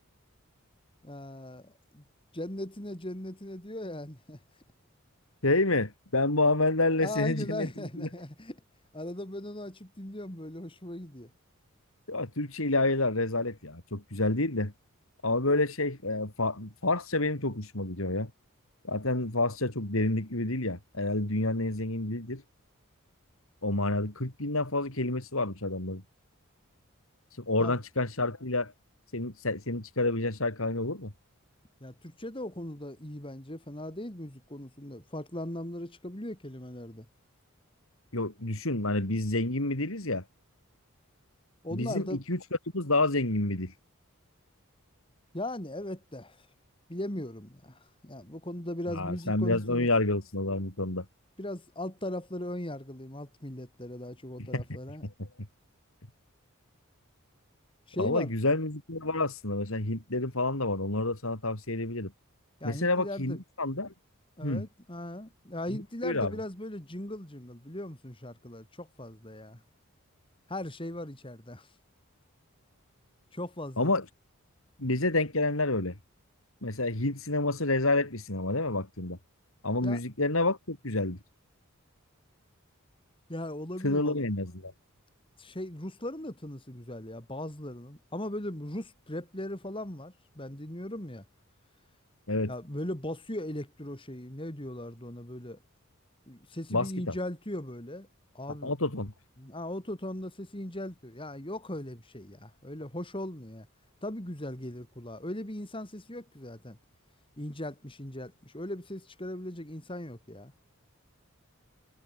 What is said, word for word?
Aa, cennetine cennetine diyor yani. Şey mi? Ben bu amellerle seni Aynen aynen. cennetine... Arada ben onu açıp dinliyorum, böyle hoşuma gidiyor. Ya, Türkçe ilahiler rezalet ya. Çok güzel değil de. Ama böyle şey e, Fa- Farsça benim çok hoşuma gidiyor ya. Zaten Farsça çok derinlikli bir dil ya. Herhalde dünyanın en zengin dilidir. O manada kırk binden fazla kelimesi varmış adamların. Şimdi Ya oradan çıkan şarkıyla senin se- senin çıkarabileceğin şarkı aynı olur mu? ya Türkçe de o konuda iyi bence. Fena değil müzik konusunda. Farklı anlamlara çıkabiliyor kelimelerde. Yok düşün hani biz zengin bir diliz ya. Onlar Bizim da iki üç katımız daha zengin bir dil. yani evet de bilemiyorum ya. Ya bu konuda biraz Ha, müzik sen biraz ön konusunda yargılısın o zaman bu konuda. biraz alt tarafları ön yargılıyım. Alt milletlere, daha çok o taraflara. Şey Valla var. güzel müzikler var aslında. Mesela Hintlerin falan da var. Onları da sana tavsiye edebilirim. Ya Mesela bak Hintliler de Hindistan'da hı, evet. Ha. Ya Hintliler öyle de abi. biraz böyle cıngıl cıngıl, biliyor musun şarkıları? Çok fazla ya. Her şey var içeride. Çok fazla. Ama bize denk gelenler öyle. Mesela Hint sineması rezalet bir sinema değil mi baktığında? Ama Ya müziklerine bak çok güzeldir. ya olabilir Tınırlı valla. en azından. Şey, Rusların da tınısı güzel ya, bazılarının. Ama böyle Rus rapleri falan var. Ben dinliyorum ya. Evet. Ya böyle basıyor elektro şeyi. Ne diyorlardı ona böyle? Sesi bir Bas gitar. inceltiyor böyle. Ha, Abi, Ototon. ha, ototonda sesi inceltiyor. Ya yok öyle bir şey ya. Öyle hoş olmuyor ya. Tabii güzel gelir kulağa. Öyle bir insan sesi yok ki zaten. İnceltmiş inceltmiş. Öyle bir ses çıkarabilecek insan yok ya.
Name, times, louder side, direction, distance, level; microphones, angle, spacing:
voice 1, 1.0-2.0 2.3-4.4 7.0-8.6 8.9-11.3 27.6-27.8 31.8-37.1 41.6-42.2 45.3-46.5 46.9-49.9 51.4-55.0 57.9-58.3 62.6-63.4 64.4-69.6 70.5-71.7 73.3-73.9 79.8-80.0 83.3-84.2 85.4-91.2 92.5-95.6 96.3-98.1 98.3-98.7 99.4-103.7 104.0-106.8 107.4-110.5, left 1 dB, 25° left, 3.2 m, -38 dB
voice 2, 5.4-8.1 12.1-14.7 15.2-18.3 18.8-22.4 23.6-26.0 27.4-28.7 29.1-31.1 38.1-40.2 41.7-42.4 42.7-43.7 48.9-51.1 54.4-54.6 55.0-55.3 58.0-62.1 62.6-63.9 64.4-64.7 66.0-66.3 73.8-74.0 74.8-75.9 76.6-79.2 79.6-81.2 83.8-84.7 92.3-92.5 96.7-97.1 98.6-99.1, left 2 dB, 70° left, 3.8 m, -29 dB
head